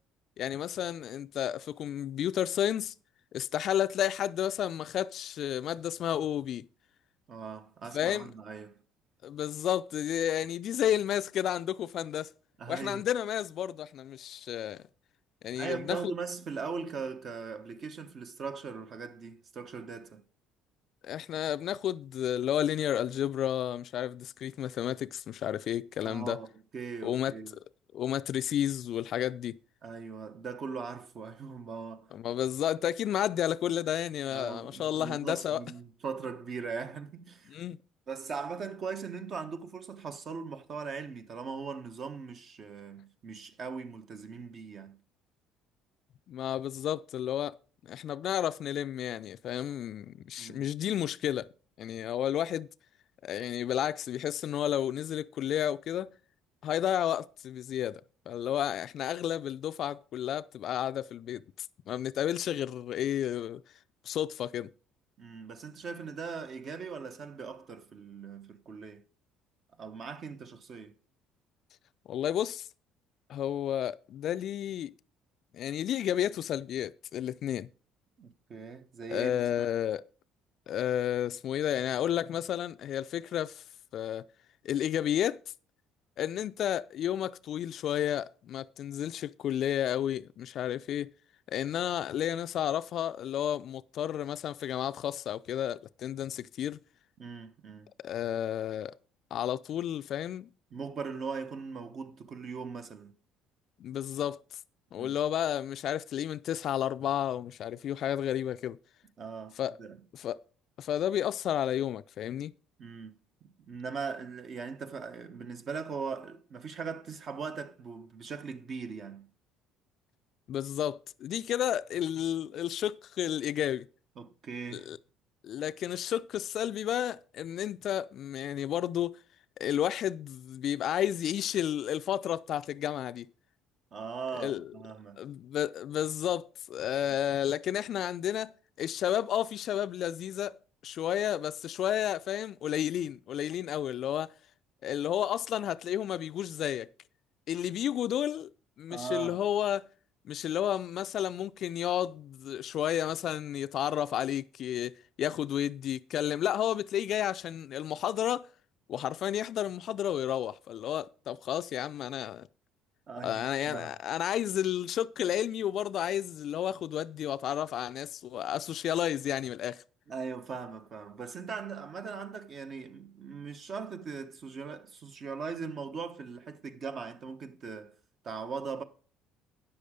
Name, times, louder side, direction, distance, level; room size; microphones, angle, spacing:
voice 1, 0.4-2.9 3.3-6.7 7.9-8.3 9.2-12.3 12.7-14.8 15.4-16.0 21.0-26.4 27.0-27.3 27.9-29.6 32.1-35.6 37.5-37.8 46.3-47.6 47.8-51.5 51.8-52.7 53.2-56.1 56.6-58.0 58.3-61.4 61.9-63.6 64.0-64.7 72.1-72.7 73.3-74.9 75.5-77.7 79.1-80.0 80.7-83.6 83.9-84.2 84.6-85.4 86.2-91.1 91.5-96.8 98.0-98.9 99.3-100.5 103.8-104.4 104.9-108.8 109.6-109.8 110.1-110.4 110.8-112.5 120.5-123.9 124.7-125.0 125.4-129.2 129.6-133.3 134.4-134.7 135.2-138.5 138.8-140.6 140.8-144.3 144.8-146.9 147.5-148.5 148.8-149.8 150.2-158.5 158.9-162.5 163.2-169.8, left 10 dB, 60° left, 0.4 m, -32 dB
voice 2, 7.3-8.8 12.6-13.0 15.6-20.3 26.1-26.5 26.7-27.6 29.8-32.1 34.3-37.6 38.1-45.0 50.4-50.7 65.2-69.0 69.8-70.9 78.2-79.7 97.2-97.9 100.7-103.1 105.0-105.2 109.2-110.0 112.8-119.3 124.2-124.9 133.9-135.3 137.1-137.2 148.9-149.4 163.1-163.9 170.1-177.9 178.2-178.8, right 5 dB, 45° right, 1.2 m, -40 dB
9.9 x 6.8 x 5.0 m
cardioid pair, 100°, 0 cm